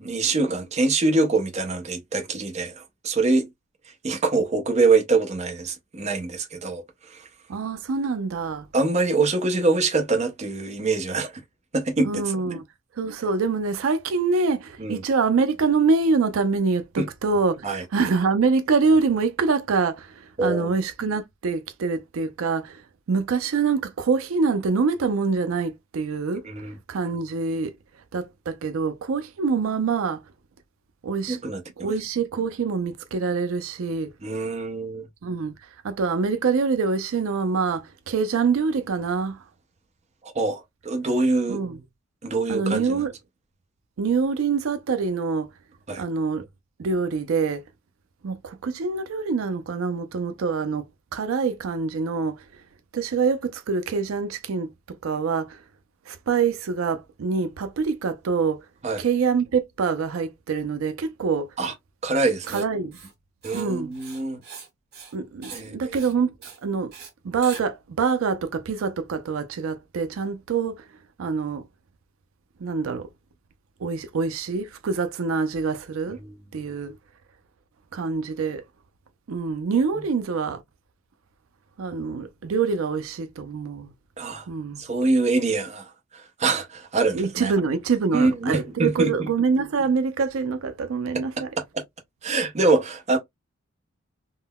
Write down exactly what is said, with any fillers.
にしゅうかん研修旅行みたいなので行ったきりで、それ以降北米は行ったことないです、ないんですけど、ああ、そうなんだ。あんまりお食事が美味しかったなっていうイメージはないんですよね。うん。そうそう。でもね、最近ね、うん。一応アメリカの名誉のために言っとくと、はい。あの、アメリカ料理もいくらか、あの、お美味しくなってきてるっていうか、昔はなんかコーヒーなんて飲めたもんじゃないっていううん。感じだったけど、コーヒーもまあまあ、美味しく、良くなってき美味ました。しいコーヒーも見つけられるし、うーん。うん。あとはアメリカ料理で美味しいのはまあ、ケイジャン料理かな。はあ、どどういう、うん。どういうあの、ニュー、感じなんですニューオーリンズあたりの、か？はい。あの、料理で、もう黒人の料理なのかな、もともとは、あの、辛い感じの、私がよく作るケイジャンチキンとかは、スパイスが、にパプリカとはい。ケイヤンペッパーが入ってるので、結構あ、辛いですね。辛い。ううん。ーん。うんだえけどほん、あの、バーガー、バーガーとかピザとかとは違って、ちゃんと、あの、なんだろう、おいし、おいしい、複雑な味がすー、うるってん。いう感じで、うん、ニューオーリンズは、あの、料理が美味しいと思う。あ、うん。そういうエリアがああるんですね。一部の、一部うん。の、あ、っていうこと、ごめんなさい、アメリカ人の方、ごめんなさい。でも、あ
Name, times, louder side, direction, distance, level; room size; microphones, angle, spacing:
voice 1, 0.0-3.5 4.0-7.3 8.7-11.4 11.7-12.6 14.8-15.0 17.0-17.1 17.6-17.8 20.4-20.7 26.4-26.8 31.3-31.9 34.2-35.1 40.2-41.6 42.2-43.0 45.9-46.0 58.8-59.0 61.6-61.7 62.0-62.6 63.4-64.4 65.5-65.9 76.2-76.3 84.2-84.5 84.8-87.5 88.1-89.3 91.7-91.8 92.2-93.2, right 3 dB, 35° right, 0.6 m, -24 dB
voice 2, 7.5-8.7 12.0-12.6 13.0-22.8 23.1-26.4 26.9-27.8 28.1-30.2 31.0-31.4 31.8-34.1 35.2-39.4 41.5-41.8 42.5-43.1 44.0-45.5 46.0-46.4 46.8-47.6 48.2-52.6 52.9-54.7 55.0-55.6 56.1-58.7 59.0-61.5 62.5-63.0 63.5-63.9 65.1-66.3 66.6-66.9 67.2-70.8 71.2-71.6 72.6-73.1 73.8-76.2 76.5-77.0 77.9-78.6 79.3-80.6 81.8-83.9 84.5-84.8 87.1-91.5, right 5 dB, 80° right, 0.4 m, -25 dB
Writing, 62.4-62.6 62.9-63.1 63.4-63.6 63.9-64.7 64.9-65.2 65.4-65.6 65.9-66.1 66.4-66.6 66.9-67.1 67.4-67.6, right 6 dB, 50° right, 1.8 m, -41 dB
3.7 x 2.0 x 2.2 m
head